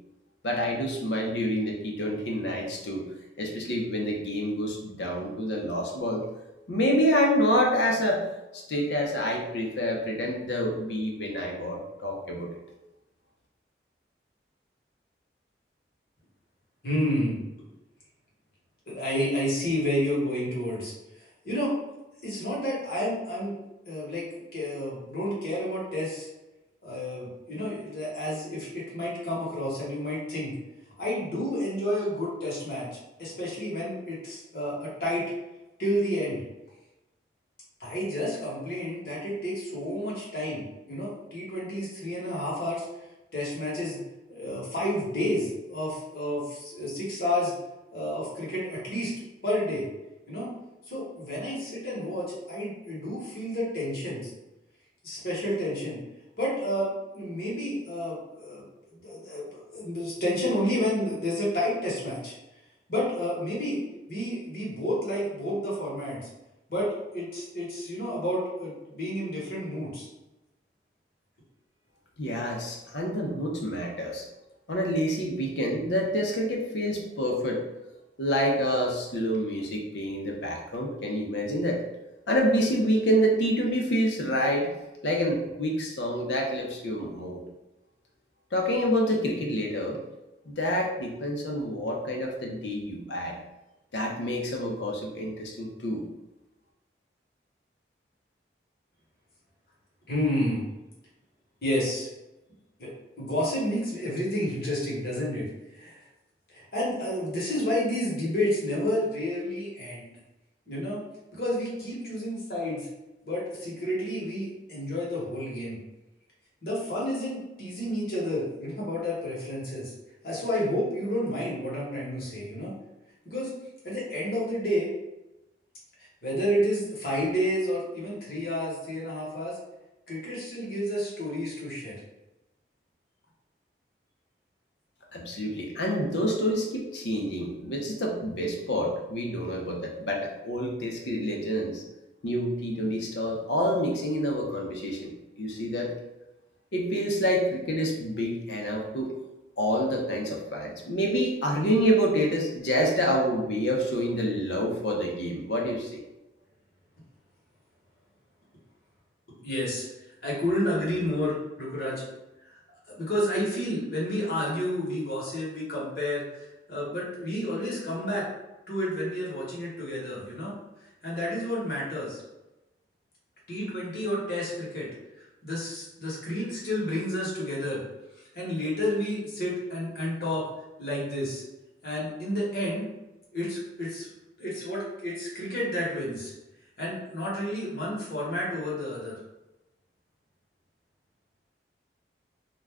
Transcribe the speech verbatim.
But I do smile during the T twenty nights too, especially when the game goes down to the last ball. Maybe I'm not as a state as I prefer pretend to be when I want talk about it. I I see where you're going towards. You know, it's not that I'm I'm uh, like uh, don't care about tests. Uh, you know, as if it might come across, and you might think I do enjoy a good test match, especially when it's uh, a tight till the end. I just complained that it takes so much time. You know, T twenty is three and a half hours. Test matches, uh, five days of of s- six hours uh, of cricket at least per day. You know, so when I sit and watch, I do feel the tensions, special tension. But uh, maybe uh, uh, the- the- there's tension only when there's a tight test match. But uh, maybe we we both like both the formats, but it's it's you know about uh, being in different moods. Yes, and the moods matters. On a lazy weekend, the test cricket feels perfect, like a slow music playing in the background. Can you imagine that? On a busy weekend, the T twenty feels right, like a quick song that lifts your mood. Talking about the cricket later, that depends on what kind of the day you had. That makes our gossip interesting too. Hmm. Yes. W- Gossip makes everything interesting, doesn't it? And uh, this is why these debates never really end, you know, because we keep choosing sides, but secretly we enjoy the whole game. The fun is in teasing each other, you know, about our preferences. Uh, so I hope you don't mind what I'm trying to say, you know, because at the end of the day, whether it is five days or even three hours, three and a half hours, cricket still gives us stories to share. Absolutely. And those stories keep changing, which is the best part. We don't know about that. But old test cricket legends, new T twenty stars, all mixing in our conversation. You see that? It feels like cricket is big enough to all the kinds of fans. Maybe arguing about it is just our way of showing the love for the game. What do you say? Yes, I couldn't agree more, Rukraj. Because I feel when we argue, we gossip, we compare, uh, but we always come back to it when we are watching it together, you know, and that is what matters. T twenty or Test cricket, the s- the screen still brings us together, and later we sit and and talk like this, and in the end, it's it's it's what it's cricket that wins, and not really one format over the other.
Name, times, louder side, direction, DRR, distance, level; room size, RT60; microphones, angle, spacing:
voice 1, 0.4-3.1 3.4-6.2 6.7-8.2 8.5-12.5 72.2-74.2 74.7-77.6 78.2-81.8 82.3-84.7 85.0-87.4 88.5-90.0 90.5-93.4 93.9-96.0 135.1-141.8 142.2-145.1 145.4-145.9 146.7-149.1 149.6-156.0, equal, 80° left, 0 dB, 0.6 m, -27 dB
voice 2, 16.8-17.4 18.9-20.9 21.4-21.7 22.2-23.5 23.9-24.2 24.5-26.3 26.8-30.5 31.0-32.9 33.2-35.3 35.8-36.4 37.8-42.8 43.3-44.0 44.3-47.5 47.9-49.1 49.4-49.8 50.3-50.5 50.9-54.3 55.0-56.0 56.4-58.6 58.9-62.3 62.9-63.8 64.1-66.3 66.7-70.1 100.1-100.6 101.6-102.1 102.8-102.9 103.2-105.5 105.7-106.0 106.5-110.1 110.7-111.0 111.3-112.9 113.2-115.8 116.6-119.9 120.2-122.7 123.2-123.5 123.8-124.9 126.0-129.6 130.1-131.9 159.4-159.9 160.2-162.0 162.4-162.6 162.9-168.2 168.7-170.5 171.0-172.2 173.5-174.9 175.4-177.8 178.3-180.4 180.8-181.4 181.8-182.8 183.3-184.1 184.4-186.3 186.8-189.2, left 1 dB, 55° left, -6 dB, 1.1 m, -30 dB
2.4 x 2.2 x 3.4 m, 0.99 s
head